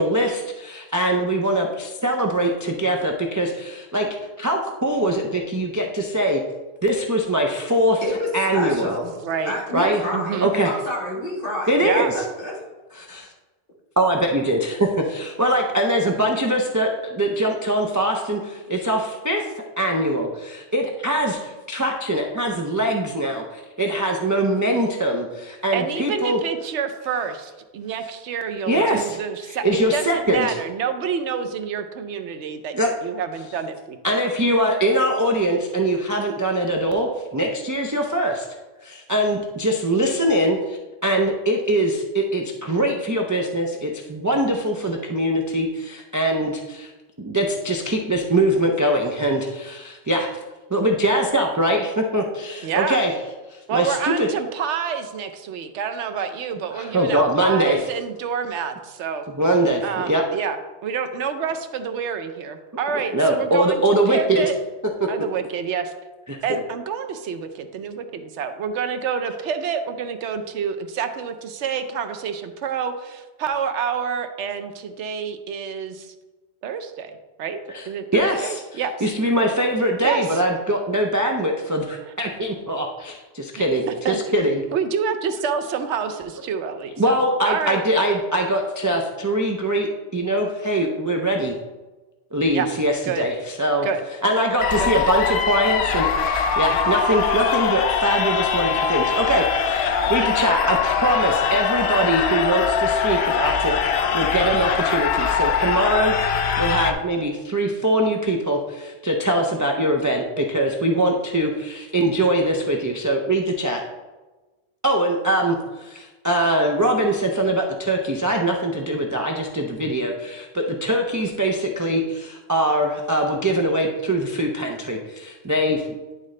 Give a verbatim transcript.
list, and we want to celebrate together because, like, how cool was it, Vicki? You get to say, this was my fourth it was annual. Special. Right. I, right? Mm-hmm. Okay. I'm sorry, we cried. It yeah. is. Oh, I bet you did. Well, like, and there's a bunch of us that, that jumped on fast, and it's our fifth annual. It has traction, it has legs now, it has momentum. And, and people, even if it's your first, next year you'll yes, do the second. It's your it doesn't second. matter. Nobody knows in your community that right. you haven't done it before. And if you are in our audience and you haven't done it at all, next year's your first. And just listen in. And it is, it, it's great for your business, it's wonderful for the community, and let's just keep this movement going. And yeah, a little bit jazzed up, right? Yeah. Okay. Well, we're stupid... on to pies next week. I don't know about you, but we're giving oh, out Monday. pies and doormats. So Monday, um, yep. yeah. We don't, no rest for the weary here. All right, no. so we're going or the, or to the wicked. Or the wicked, yes. And I'm going to see Wicked. The new Wicked is out. We're going to go to Pivot. We're going to go to Exactly What to Say, Conversation Pro, Power Hour, and today is Thursday, right? Is it yes. Yes. Used to be my favorite day, yes. but I've got no bandwidth for them anymore. Just kidding. Just kidding. We do have to sell some houses too, at least. Well, so, I, right. I did. I, I got uh, three great, you know, hey, we're ready. leads yeah, yesterday. Good. So good. And I got to see a bunch of clients, and yeah, nothing nothing but fabulous wonderful things. Okay, read the chat. I promise everybody who wants to speak about it will get an opportunity. So tomorrow we'll have maybe three, four new people to tell us about your event because we want to enjoy this with you. So read the chat. Oh, and um Uh, Robin said something about the turkeys. I had nothing to do with that. I just did the video. But the turkeys basically are uh, were given away through the food pantry. They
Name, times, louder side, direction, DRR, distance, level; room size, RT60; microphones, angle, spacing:
voice 1, 0.0-4.1 4.4-6.4 6.8-8.0 8.3-8.9 9.7-10.0 10.4-10.7 11.7-12.1 12.9-13.3 14.0-19.4 19.8-26.4 28.7-30.6 32.7-32.9 34.0-38.5 38.8-46.9 47.2-50.3 50.7-53.1 53.5-54.3 56.7-57.8 59.4-59.8 60.1-60.2 62.9-64.5 65.0-65.1 66.3-66.6 77.7-77.9 78.1-84.6 87.0-91.5 92.3-93.9 94.2-113.8 114.8-125.8, right 1 dB, 30° right, 1 dB, 0.3 m, -22 dB
voice 2, 8.0-9.1 9.4-12.6, left 1 dB, 50° left, -5 dB, 1.9 m, -29 dB
voice 3, 9.2-9.5 10.1-10.6 11.8-12.1 25.7-32.7 33.0-34.2 52.6-53.0 53.7-59.2 59.8-60.6 60.8-64.5 65.1-65.9 66.4-76.1 76.6-77.6 77.9-79.1 80.0-80.4 83.5-84.2 84.7-87.2 87.5-87.8 92.5-92.7 93.0-93.2 93.8-94.0 94.8-94.9, right 7 dB, 85° right, 8 dB, 1.0 m, -28 dB
sound 1, 94.6-106.9, left 6 dB, 70° left, 0.8 m, -22 dB
10.5 x 3.7 x 3.2 m, 1.2 s
omnidirectional pair, 1.1 m